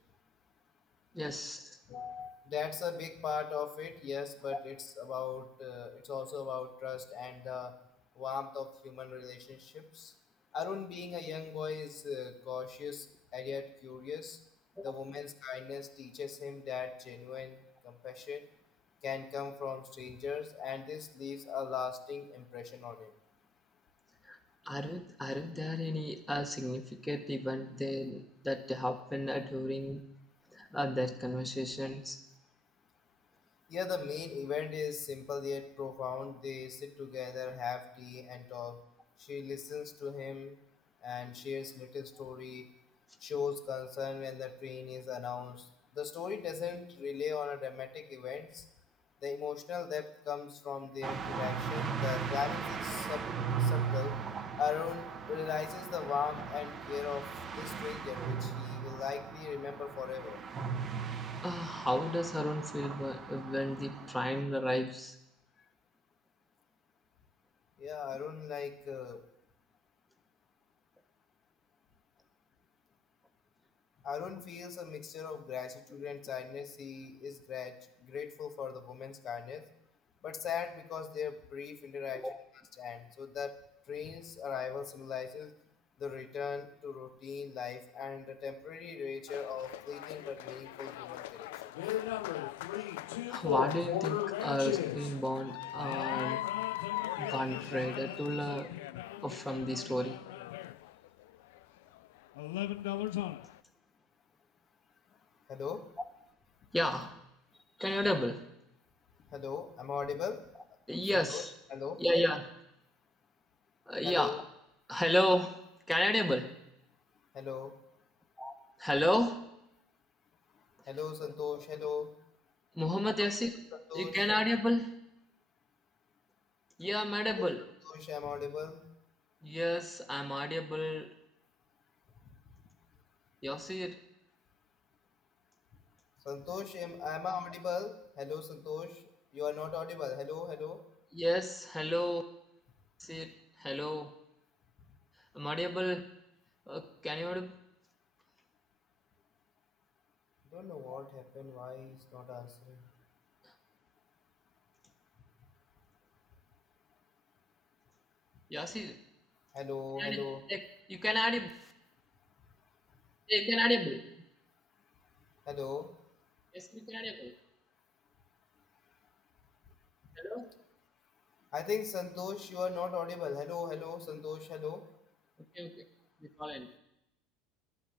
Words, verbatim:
Yes. That's a big part of it, yes, but it's about uh, it's also about trust and the warmth of human relationships. Arun, being a young boy, is uh, cautious and yet curious. The woman's kindness teaches him that genuine compassion can come from strangers, and this leaves a lasting impression on him. Aren't, aren't there any uh, significant event then that happened uh, during uh, that conversations? Yeah, the main event is simple yet profound. They sit together, have tea, and talk. She listens to him and shares little story, shows concern when the train is announced. The story doesn't rely on a dramatic events. The emotional depth comes from their interaction. The climax is sub- subtle. Arun realizes the warmth and care of this stranger, which he will likely remember forever. Uh, how does Arun feel wh- when the train arrives? Yeah, Arun like. Uh, Arun feels a mixture of gratitude and sadness. He is grat- grateful for the woman's kindness, but sad because their brief interaction must end. So the train's arrival symbolizes the return to routine life and the temporary nature of fleeting but meaningful human connections. Bid number three two What do four you think for a Ranches. screen-bound um, contract to learn from the story? Eleven dollars on it. Hello? Yeah, can you double? Hello? Am I audible? Santosh? Yes. Hello? Yeah, yeah. Uh, yeah. Hello? Hello, can you double? Hello? Hello, Hello, Santosh? Hello? Muhammad Am I Yasir, audible, you Santosh? can audible? Yeah, I'm Hello, audible. Santosh, am I audible? Yes, I'm audible. Yasir, Santosh, am, am I audible? Hello, Santosh. You are not audible. Hello, hello. yes, hello. Yasir, hello. I'm audible. Uh, can you audible? Don't know what happened. Why he's not answering. Yasir, Hello, hello, like, you can audible. You can audible. hello. Yes, you can audible. Hello. I think Santosh, you are not audible. Hello, hello, Santosh, hello. Okay, okay. We call in.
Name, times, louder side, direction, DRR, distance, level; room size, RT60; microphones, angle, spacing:
voice 1, 1.1-1.8 14.8-14.9 24.2-24.4 24.6-30.0 30.5-32.2 61.4-65.2 82.1-82.4 93.3-96.4 97.2-98.7 99.2-100.2 106.7-107.1 107.8-108.4 110.9-111.5 112.0-112.5 113.9-114.4 114.9-115.6 115.9-116.5 118.4-118.5 118.8-119.4 122.7-123.6 123.9-124.9 126.8-127.6 129.4-131.1 133.4-134.0 141.1-142.2 143.0-144.1 145.3-146.0 146.7-147.5 150.9-151.0 158.5-159.0 160.0-160.2 160.5-160.6 160.9-161.5 163.3-164.0 166.5-167.3 170.2-170.5 175.5-175.7 176.2-176.7, left 1 dB, 5° left, 4 dB, 1.4 m, -33 dB
voice 2, 1.9-7.7 8.2-10.1 10.5-13.1 13.3-14.4 14.8-17.6 17.8-18.5 19.0-23.1 33.7-38.8 39.2-40.5 41.0-42.7 43.2-45.7 45.9-48.6 49.2-53.2 53.6-54.2 54.6-57.2 57.6-60.4 67.8-69.2 74.0-77.7 78.0-79.6 80.2-82.2 82.8-83.5 83.9-85.5 86.0-91.7 105.5-105.9 109.3-110.4 111.1-111.4 111.7-112.0 114.0-114.4 117.3-117.7 120.9-122.1 123.2-123.3 123.9-124.1 127.4-127.5 127.8-128.9 136.2-139.0 139.3-140.8 150.5-152.8 159.5-160.4 165.5-165.9 171.5-174.8, left 6 dB, 45° left, 5 dB, 1.6 m, -39 dB
sound 1, 51.0-64.4, right 6 dB, 35° right, 1.3 m, -38 dB
sound 2, 89.3-101.2 102.0-102.1 102.4-103.6, left 15 dB, 80° left, 0.4 m, -37 dB
11.0 x 8.7 x 7.5 m, 0.82 s
hypercardioid pair, 90°, 0 cm